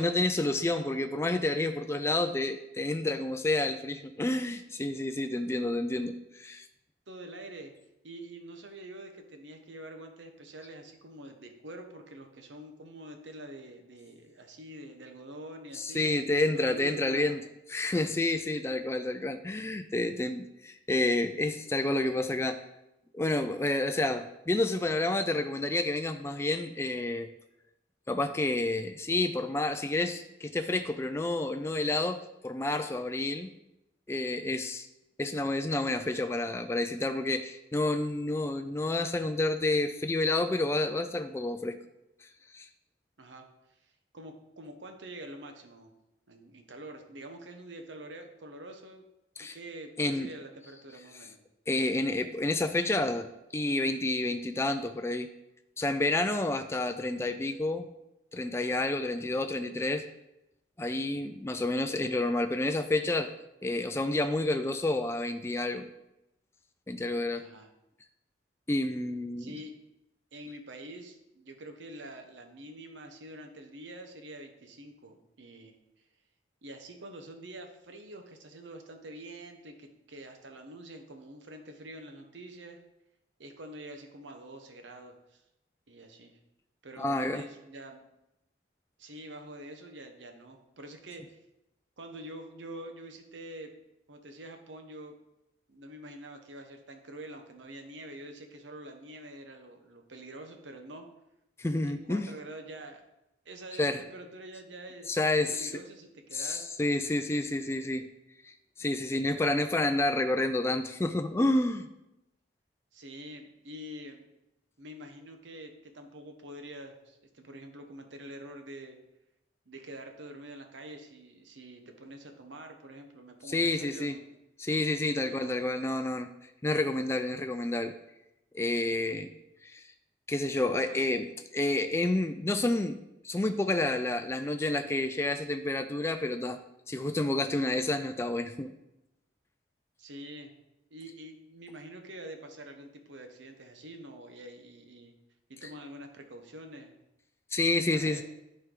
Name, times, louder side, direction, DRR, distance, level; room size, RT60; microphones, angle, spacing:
voice 1, 0.0-6.7 15.7-17.4 17.7-22.6 23.1-27.3 28.1-33.5 34.1-34.9 35.2-41.8 42.5-42.7 49.4-49.6 50.0-50.3 51.7-55.3 55.8-57.9 58.3-60.0 60.8-63.3 63.6-65.9 66.9-67.4 68.7-69.6 87.0-87.4 101.6-102.3 103.8-104.0 105.1-105.7 106.3-108.1 108.4-111.9 123.5-124.2 124.6-126.3 126.6-127.9 128.5-129.3 129.6-129.8 130.3-133.0 133.2-136.6 136.9-138.7 147.5-148.2, left 2 dB, 15° left, 7 dB, 0.3 m, -29 dB
voice 2, 7.1-7.7 8.0-17.4 43.2-45.9 46.3-49.1 49.4-51.4 54.1-54.4 59.0-59.1 67.3-67.7 69.4-69.7 70.3-75.7 76.6-82.8 83.4-85.4 85.9-86.4 86.8-88.0 89.0-91.4 92.0-93.7 94.1-95.2 95.7-101.1 101.8-103.0 103.4-106.8 112.9-114.3 114.8-119.0 119.7-124.3 125.2-125.5 130.9-131.0 140.0-140.5 140.9-145.1 145.5-146.9 147.9-148.2, right 1 dB, 85° right, 5 dB, 1.0 m, -46 dB
11.0 x 4.5 x 3.8 m, 0.90 s
head